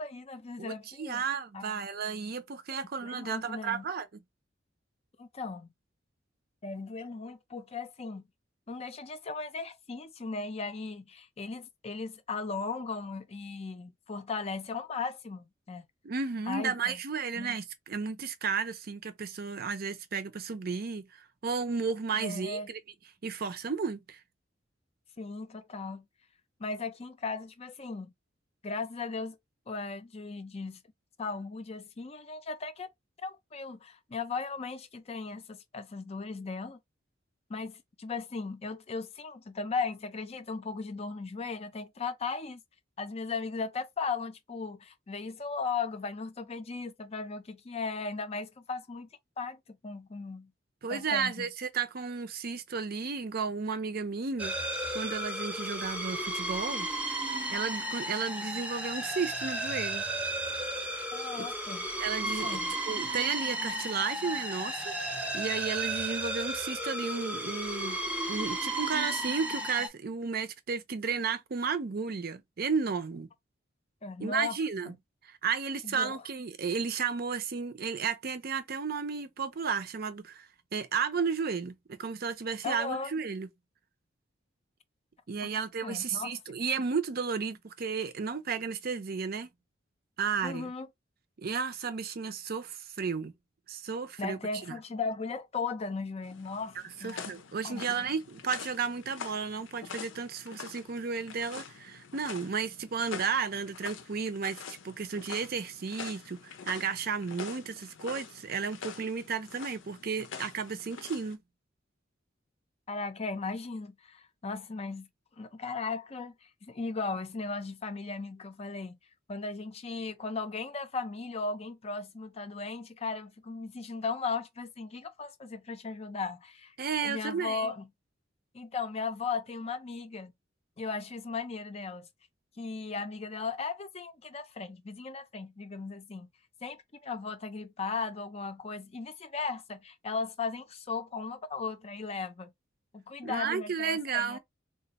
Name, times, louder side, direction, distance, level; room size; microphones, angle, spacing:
voice 1, 0.0-1.2 1.5-1.8 2.8-3.8 5.2-5.7 6.6-8.3 8.7-15.9 16.5-17.0 17.4-17.6 22.1-22.7 25.2-26.1 26.6-28.1 28.6-29.4 29.7-30.8 31.2-32.9 33.2-36.8 37.5-42.6 43.0-49.1 49.4-50.5 50.9-51.5 61.1-61.9 62.2-62.7 74.0-74.6 75.8-76.2 82.6-83.1 85.4-85.5 85.8-86.3 90.4-90.9 94.2-97.4 97.6-98.0 112.9-115.1 115.4-119.0 119.3-126.8 127.0-127.9 128.5-130.3 130.8-132.1 132.6-136.3 136.6-142.5 142.9-144.4, left 4 dB, 35° left, 0.5 m, -37 dB
voice 2, 0.6-4.1 16.0-22.8 23.2-24.2 50.8-54.5 54.9-56.9 57.5-60.0 61.4-61.5 62.0-62.6 62.9-64.9 65.3-68.0 68.3-73.3 74.2-74.9 75.2-83.5 85.3-89.5 90.2-90.7 91.4-93.3 93.7-94.4 94.7-94.8 97.0-111.4 126.8-127.7 143.2-144.4, right 5 dB, 50° right, 0.5 m, -33 dB
sound 1, 54.4-69.9, right 1 dB, 5° right, 0.7 m, -34 dB
sound 2, 96.2-111.4, left 6 dB, 80° left, 0.6 m, -45 dB
2.5 x 2.3 x 4.0 m
head